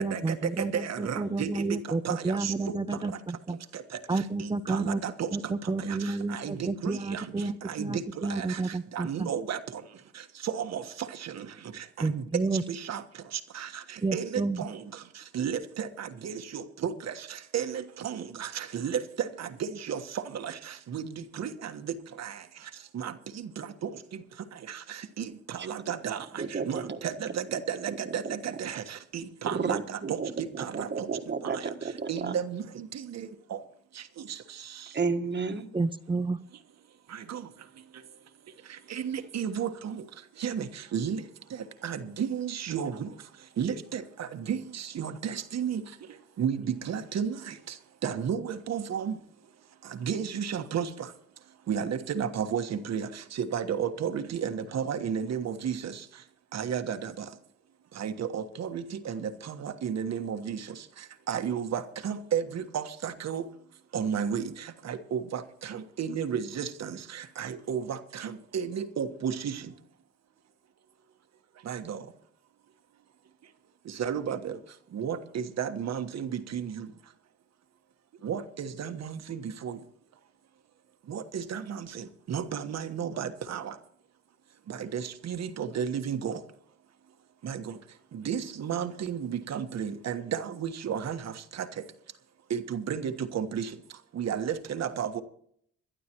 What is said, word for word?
Degedegede rantini bikapaya suparakatuskepe ikalagadoskapaya. I decree, I declare that no weapon, form of fashion against me shall prosper. Any tongue lifted against your progress, any tongue lifted against your family, we decree and declare. Mati Bratoski Paya, Ipalagada, Montelegade, Ipalagadoski Paratoski Paya, in the mighty name of Jesus. Amen. Yes, Lord. My God. Any evil tongue, hear me, lifted against your roof, lifted against your destiny, we declare tonight that no weapon formed against you shall prosper. We are lifting up our voice in prayer. Say, by the authority and the power in the name of Jesus. Ayagadaba. By the authority and the power in the name of Jesus, I overcome every obstacle on my way. I overcome any resistance. I overcome any opposition. My God. Zerubbabel, what is that mountain between you? What is that mountain before you? What is that mountain? Not by might, not by power, by the Spirit of the living God. My God, this mountain will become plain, and that which your hand have started, it will bring it to completion. We are lifting up our voice.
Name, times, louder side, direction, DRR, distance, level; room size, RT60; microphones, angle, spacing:
voice 1, 0.0-3.6 4.1-5.0 5.3-9.3 12.0-12.6 14.0-14.6 35.7-36.4, right 3 dB, 15° right, 12 dB, 0.6 m, -30 dB
voice 2, 0.6-1.8 2.0-2.5 3.1-3.2 3.7-4.0 4.4-5.3 5.9-7.2 7.6-8.6 8.9-9.8 10.4-11.5 11.7-12.2 12.7-13.0 13.3-14.8 15.3-22.4 22.9-23.9 24.7-31.1 31.4-31.6 32.1-33.6 34.3-34.4 37.1-37.4 38.9-40.0 40.4-41.2 41.8-43.1 43.6-45.8 46.4-47.5 48.0-49.1 50.0-50.9 51.7-56.0 56.5-57.2 58.0-60.7 61.3-63.4 63.9-64.5 64.8-69.6 71.7-72.0 74.0-74.6 74.9-76.9 78.2-79.8 81.1-83.7 84.7-86.4 87.4-87.8 88.1-91.7 92.5-93.7 94.1-95.2, right 8 dB, 60° right, 9 dB, 1.4 m, -33 dB
voice 3, 26.4-27.0 28.2-28.3 29.5-29.8 30.2-30.3 30.7-32.3 34.9-35.7, right 5 dB, 35° right, 7 dB, 1.5 m, -31 dB
22.5 x 11.5 x 3.0 m, 0.65 s
cardioid pair, 90°, 30 cm